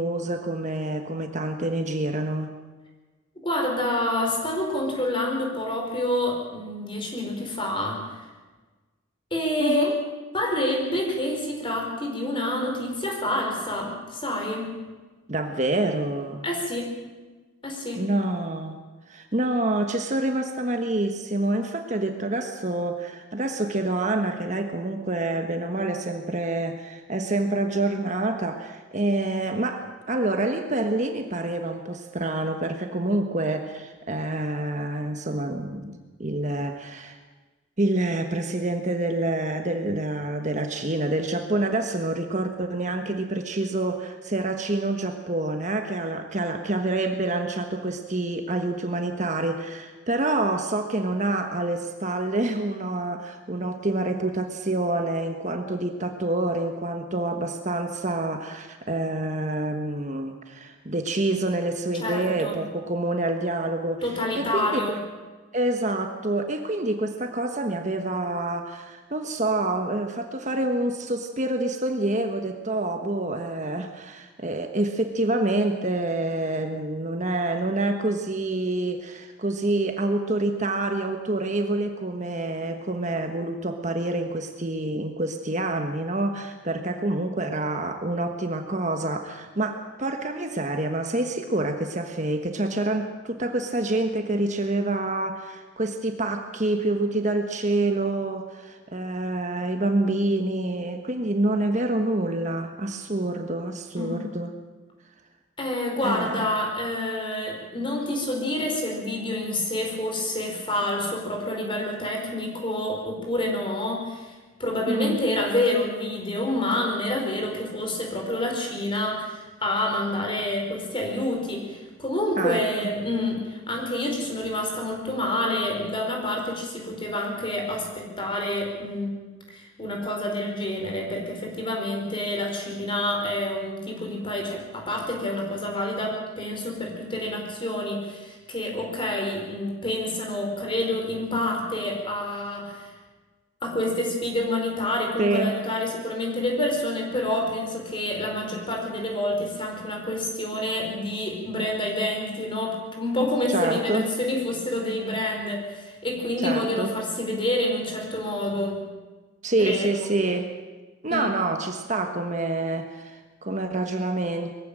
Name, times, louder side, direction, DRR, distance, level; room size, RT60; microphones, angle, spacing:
voice 1, 0.0-2.5 9.6-9.9 15.3-16.4 18.0-18.8 19.1-37.2 37.8-65.0 65.5-104.5 106.0-106.5 114.9-115.2 122.4-122.6 145.2-145.5 153.5-154.1 156.4-156.9 159.4-160.5 161.0-164.5, right 2 dB, 35° right, 5 dB, 1.3 m, -27 dB
voice 2, 3.4-8.0 9.3-9.9 10.3-14.8 16.4-17.0 17.6-18.1 62.0-62.6 64.0-65.0 103.9-104.3 105.6-114.3 114.6-129.1 129.5-142.9 143.6-158.8 159.6-160.1 161.1-161.3, left 1 dB, 25° left, 2 dB, 4.8 m, -28 dB
22.5 x 15.5 x 8.9 m, 1.3 s
head